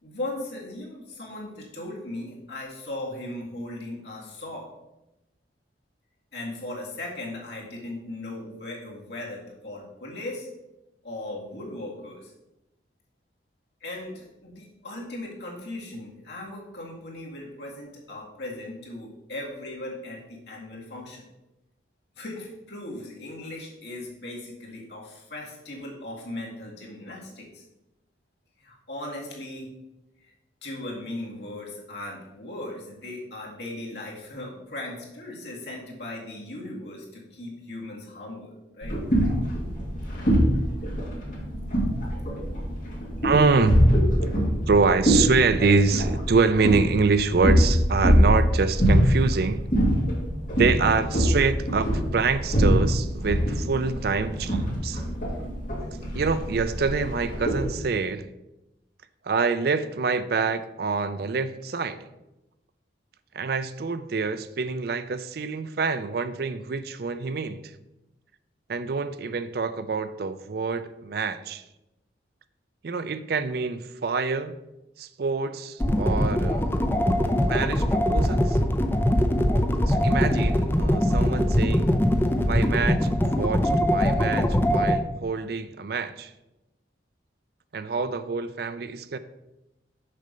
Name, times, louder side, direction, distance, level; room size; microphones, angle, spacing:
voice 1, 0.0-4.7 6.3-10.5 11.0-12.3 13.8-21.2 22.2-27.6 28.6-29.7 30.2-30.3 30.6-39.0, left 1 dB, 65° left, 2.2 m, -38 dB
sound 1, 38.8-57.6, equal, 45° left, 2.2 m, -24 dB
voice 2, 43.2-43.8 44.7-49.7 50.6-55.0 56.1-58.2 59.2-62.1 63.3-67.7 68.7-71.6 72.8-74.5 75.0-76.7 77.4-78.6 79.9-82.0 82.5-86.3 87.7-89.2, right 4 dB, 55° right, 0.4 m, -26 dB
sound 2, 75.8-85.0, equal, 10° left, 0.5 m, -22 dB
6.6 x 5.5 x 5.1 m
head